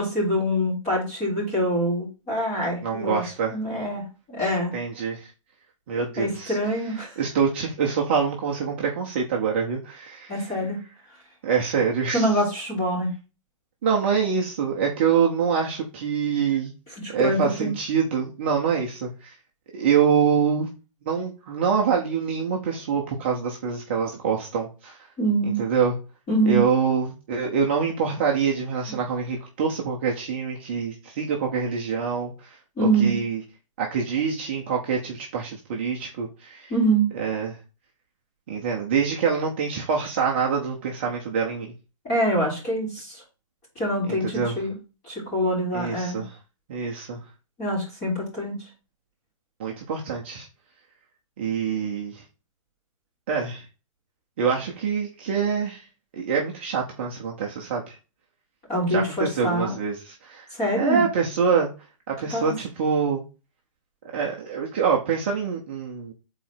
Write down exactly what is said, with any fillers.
sido um partido que eu ai, Não eu gosta. né, é. Entendi. Meu É Deus. estranho. Estou te eu estou falando com você com preconceito agora, viu. É sério? É sério. Tu não gosta de futebol, né? Não, não é isso, é que eu não acho que, Futebol eh, é faz doping. sentido não, não é isso. Eu não não avalio nenhuma pessoa por causa das coisas que elas gostam, Hum. entendeu. Uhum. Eu eu eu não me importaria de me relacionar com alguém que torça pra qualquer time, que siga qualquer religião, ou Uhum. que acredite em qualquer tipo de partido político, Uhum. eh, entende, desde que ela não tente forçar nada do pensamento dela em mim. É, eu acho que é isso. Que eu não tente Entendeu. te te colonizar, Isso, é. isso. Eu acho que isso é importante. Muito importante. E é, eu acho que que é e é muito chato quando isso acontece, sabe. Já Alguém te aconteceu algumas forçar vezes. É, a sério? pessoa a pessoa, Capaz. tipo, eh, que ó, pensando em em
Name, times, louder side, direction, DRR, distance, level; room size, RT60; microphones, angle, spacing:
voice 1, 0.0-3.2 3.5-4.7 6.2-7.2 10.3-10.8 12.1-13.1 17.0-17.7 25.2-25.6 26.3-26.6 32.8-33.1 36.7-37.0 42.0-43.2 43.8-44.7 45.1-46.2 47.6-48.6 58.7-59.7 60.5-61.0 62.3-62.5, right 1 dB, 15° left, -6 dB, 3.4 m, -25 dB
voice 2, 2.8-3.6 4.7-5.3 5.9-6.6 6.8-10.5 11.4-12.4 13.8-16.7 17.1-19.3 19.7-20.7 21.1-25.1 25.6-25.9 26.5-33.4 33.8-36.7 37.1-37.6 38.5-41.7 44.1-44.6 45.7-46.4 46.7-47.2 49.6-50.5 51.4-52.2 53.3-53.6 54.4-55.9 56.1-58.0 58.9-61.7 62.1-63.2 64.1-66.1, right 6 dB, 20° right, -1 dB, 0.6 m, -25 dB
4.9 x 4.1 x 5.7 m, 0.32 s
hypercardioid pair, 180°, 17 cm